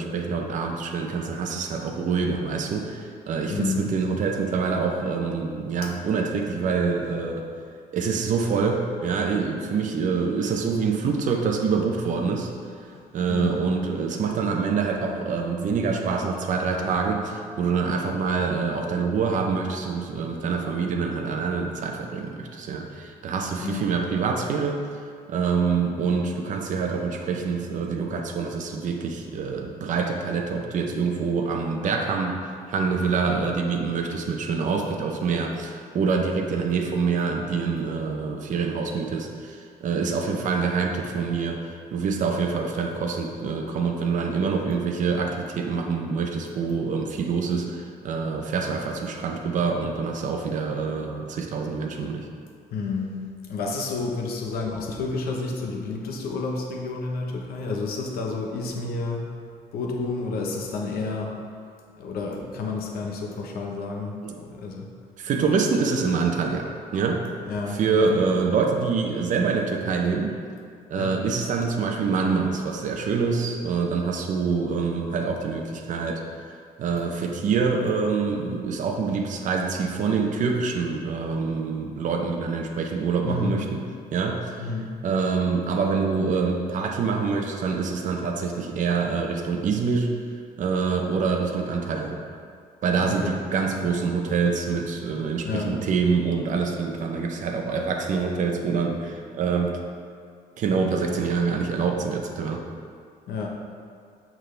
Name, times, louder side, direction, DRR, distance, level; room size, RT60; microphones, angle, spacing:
voice 1, 0.0-7.4 7.9-12.5 13.1-24.9 25.3-52.3 64.2-64.4 65.2-67.2 67.7-70.3 70.9-76.2 76.8-83.8 84.1-84.5 85.0-90.1 90.6-92.2 92.8-99.8 100.6-102.6, right 5 dB, 55° right, 2 dB, 0.8 m, -26 dB
voice 2, 3.5-3.9 5.8-5.9 12.9-13.0 13.3-13.6 23.6-23.9 52.7-53.2 53.5-59.3 59.7-61.4 62.0-64.9 67.4-68.2 71.0-71.1 83.3-83.6 84.6-84.9 93.0-93.4 95.4-95.7 103.3-103.5, left 3 dB, 80° left, 0 dB, 1.1 m, -30 dB
7.3 x 6.0 x 3.4 m, 2.2 s
cardioid pair, 135°, 16 cm